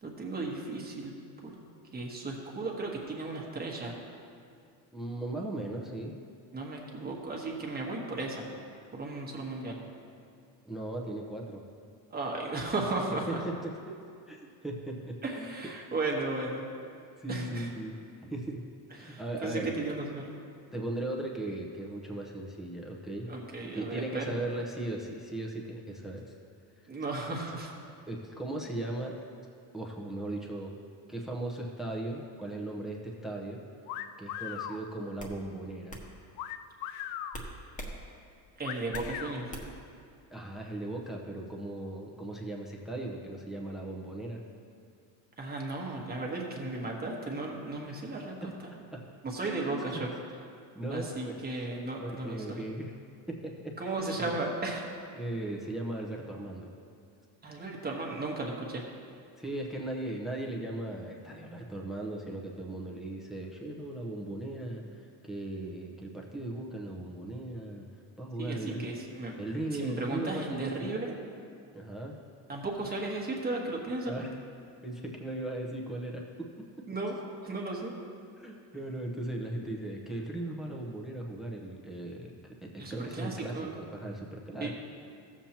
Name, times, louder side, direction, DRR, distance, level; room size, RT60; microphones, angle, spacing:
voice 1, 0.0-1.2 1.4-1.6 1.9-4.0 6.5-8.5 8.9-9.8 12.1-13.4 15.2-16.6 17.3-17.7 19.0-20.3 23.3-24.2 26.9-27.7 38.6-39.5 45.4-48.5 49.2-50.1 50.9-52.6 53.8-54.9 57.4-58.8 68.4-69.3 69.7-71.1 72.5-74.1 76.9-77.1 77.4-77.9 82.8-83.7 84.6-84.7, right 2 dB, 20° right, -1 dB, 1.3 m, -35 dB
voice 2, 4.9-6.2 10.6-11.6 13.3-13.5 13.9-14.0 14.3-15.5 17.2-18.0 18.2-18.6 18.9-19.7 20.7-23.3 23.7-26.4 26.8-26.9 28.1-29.2 29.7-30.8 31.1-33.6 34.2-36.0 40.3-44.4 47.9-48.0 48.4-48.5 48.9-49.0 49.4-50.0 50.7-51.4 52.0-52.9 53.3-54.3 55.1-56.7 59.4-67.9 68.2-68.9 69.4-70.8 71.7-72.2 74.1-74.3 74.8-76.5 77.7-77.8 78.4-82.3 82.9-84.7, right 1 dB, ahead, -1 dB, 0.8 m, -38 dB
sound 1, 33.9-34.8 36.4-37.4 38.6-39.4, left 11 dB, 90° left, 0.6 m, -38 dB
sound 2, 34.4-34.6 35.2-35.4 35.9-36.1 37.3-38.0 38.3-39.1 39.5-39.9, right 1 dB, 20° left, 1.2 m, -41 dB
15.0 x 7.3 x 2.9 m, 2.3 s
cardioid pair, 130°, 42 cm